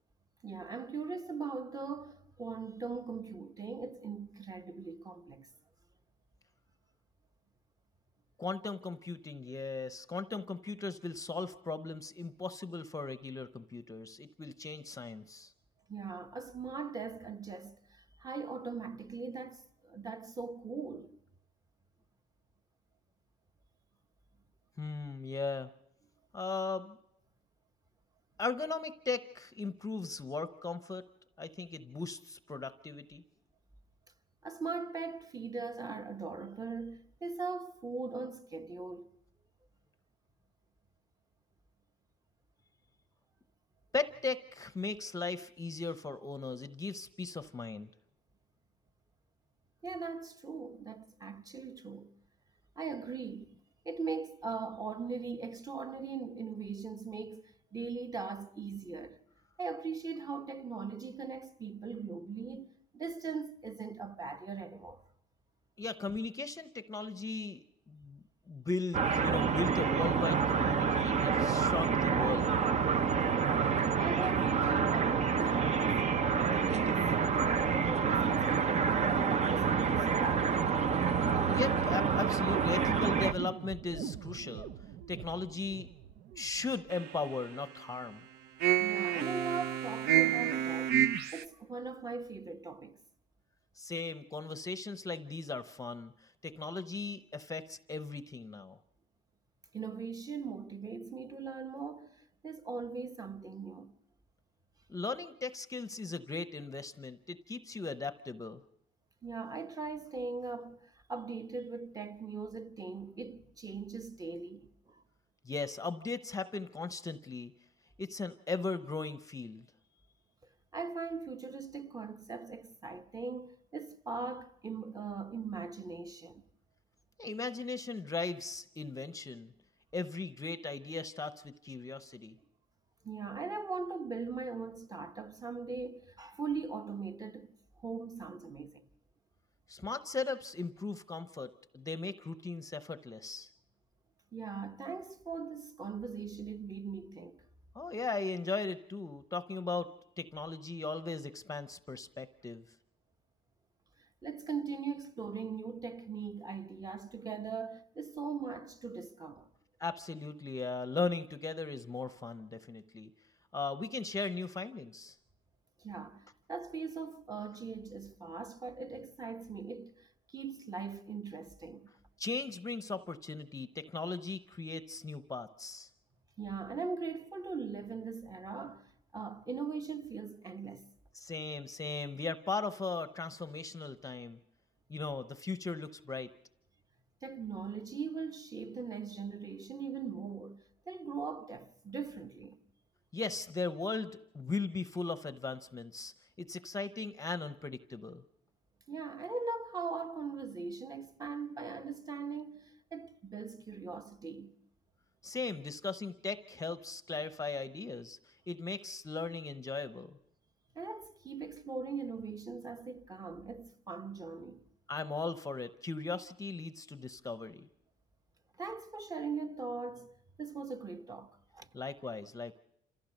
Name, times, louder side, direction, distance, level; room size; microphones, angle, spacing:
voice 1, 0.4-5.5 15.9-21.2 34.4-39.1 49.8-52.1 52.8-53.6 53.8-59.2 59.6-65.0 74.0-77.5 77.9-80.5 88.8-91.0 91.3-93.0 99.7-103.9 109.2-115.0 120.7-126.4 133.0-138.8 144.3-147.4 154.2-159.5 165.8-171.9 176.4-180.8 187.2-192.6 198.9-204.5 210.7-214.6 218.6-221.7, right 5 dB, 20° right, 1.1 m, -40 dB
voice 2, 8.4-15.5 24.8-25.7 26.3-27.0 28.4-31.0 31.4-33.2 43.9-47.9 65.8-72.6 78.8-78.9 81.2-84.7 85.1-85.9 86.4-88.2 93.8-98.8 104.9-108.6 115.4-117.5 118.0-119.6 127.2-129.5 129.9-132.3 139.7-143.5 147.7-149.9 150.2-152.6 159.8-163.1 163.5-165.2 172.2-175.9 181.1-184.4 184.9-186.3 193.1-198.2 205.2-210.2 214.9-217.7 221.7-222.6, left 3 dB, 20° left, 0.8 m, -38 dB
sound 1, 68.9-83.3, right 6 dB, 40° right, 0.8 m, -28 dB
sound 2, 82.5-86.5 86.9-87.8 88.6-91.4, right 11 dB, 75° right, 0.7 m, -32 dB
28.0 x 15.0 x 6.5 m
cardioid pair, 110°, 17 cm